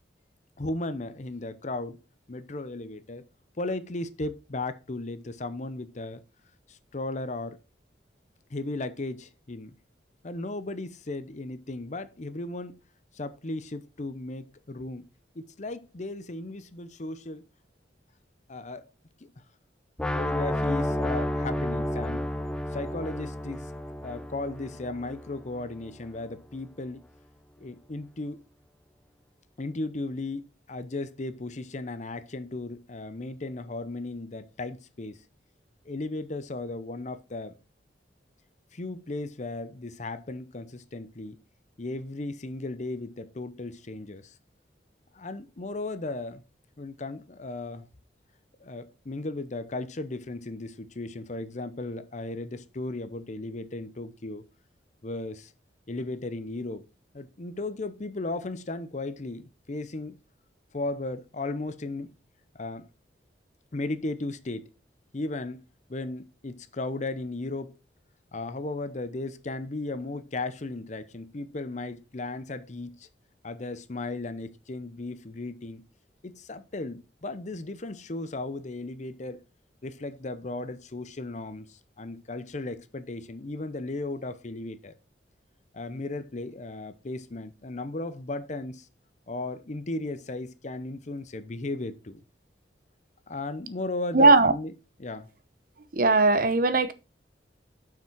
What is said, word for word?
woman in the crowd metro elevator politely stepped back to let the someone with a stroller or heavy luggage in. Uh, nobody said anything, but everyone subtly shift to make room. It's like there is an invisible social uh, choreographies uh, happenings, and psychologists uh, call this a micro coordination where the people i- intu- intuitively adjust their position and action to uh, maintain harmony in the tight space. Elevators are the one of the few places where this happen consistently every single day with the total strangers. And moreover, the when con- uh, uh, mingle with the cultural difference in this situation. For example, I read a story about elevator in Tokyo versus elevator in Europe. Uh, in Tokyo, people often stand quietly, facing forward, almost in uh, meditative state, even when it's crowded in Europe. Uh, however, the, there can be a more casual interaction. People might glance at each other, smile, and exchange brief greeting. It's subtle, but this difference shows how the elevator reflect the broader social norms and cultural expectation. Even the layout of elevator, uh, mirror play, uh, placement, a number of buttons, or interior size can influence a behavior too. And moreover, the Yeah, family, yeah. yeah. Even I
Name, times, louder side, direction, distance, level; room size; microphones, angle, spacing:
voice 1, 0.6-2.0 2.3-3.2 3.6-6.2 6.7-7.6 8.5-9.7 10.2-12.8 13.1-15.1 15.3-17.4 18.5-18.9 19.2-19.3 20.1-22.3 22.7-23.7 24.0-27.0 27.6-28.4 29.6-30.4 30.7-35.2 35.8-37.5 38.7-41.4 41.8-44.3 45.1-46.4 46.8-47.9 48.6-54.4 55.0-55.5 55.9-56.9 57.1-60.2 60.7-62.1 62.5-62.9 63.7-64.7 65.1-65.6 65.9-67.7 68.3-73.1 73.4-75.9 76.2-79.4 79.8-85.0 85.7-88.9 89.3-92.2 93.3-94.7 95.0-95.3, left 2 dB, 40° left, 0.7 m, -35 dB
sound 1, 20.0-25.9, left 1 dB, 5° left, 0.7 m, -31 dB
voice 2, 94.1-94.5 95.9-96.9, right 3 dB, 50° right, 0.8 m, -19 dB
7.3 x 5.9 x 4.5 m
head